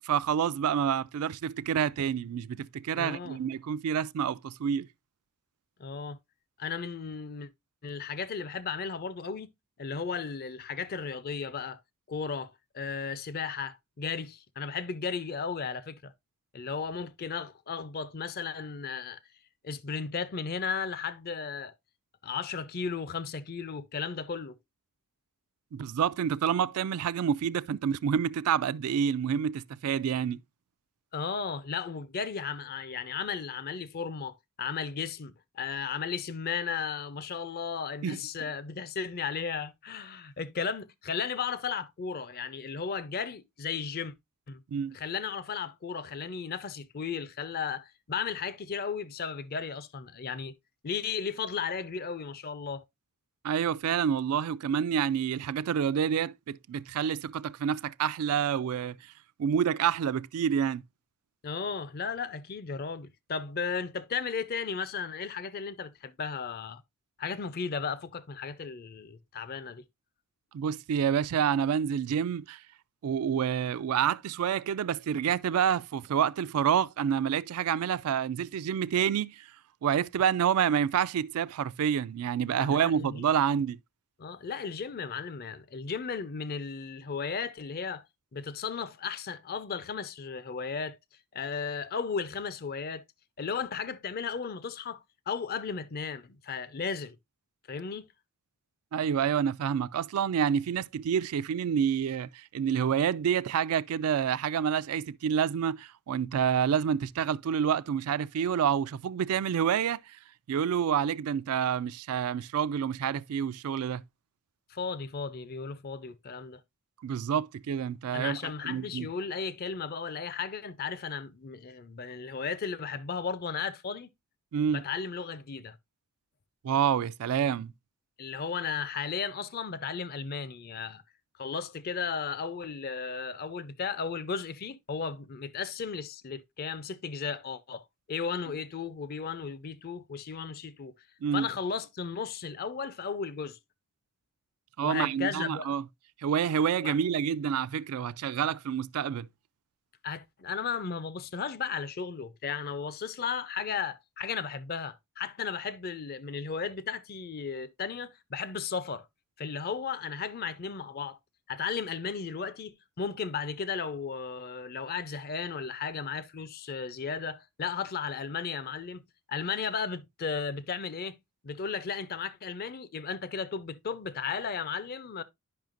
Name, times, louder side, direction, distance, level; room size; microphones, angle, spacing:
voice 1, 0.0-4.9 25.7-30.4 38.0-38.2 44.7-45.0 53.4-59.1 59.4-60.8 70.5-72.6 73.0-79.5 79.8-83.8 98.9-110.2 110.5-114.0 117.0-118.4 118.6-119.1 124.5-124.8 126.6-127.7 141.2-141.4 144.8-145.8 146.2-149.3, right 8 dB, 80° right, 0.3 m, -28 dB
voice 2, 3.0-3.4 5.8-6.2 6.6-7.5 7.8-9.5 9.8-11.8 12.1-16.1 16.5-19.2 19.6-21.7 22.2-24.6 31.1-44.1 44.5-44.6 44.9-50.5 50.8-52.8 61.4-66.8 67.2-69.8 82.6-83.2 84.2-88.0 88.3-91.0 91.3-93.0 93.4-97.2 97.7-98.1 114.7-116.6 118.1-124.1 124.7-125.8 128.2-131.0 131.4-140.9 141.3-143.6 144.8-145.7 146.8-146.9 150.0-159.1 159.4-161.2 161.5-169.0 169.3-171.2 171.4-175.2, left 6 dB, 45° left, 0.5 m, -35 dB
10.5 x 5.6 x 2.5 m
head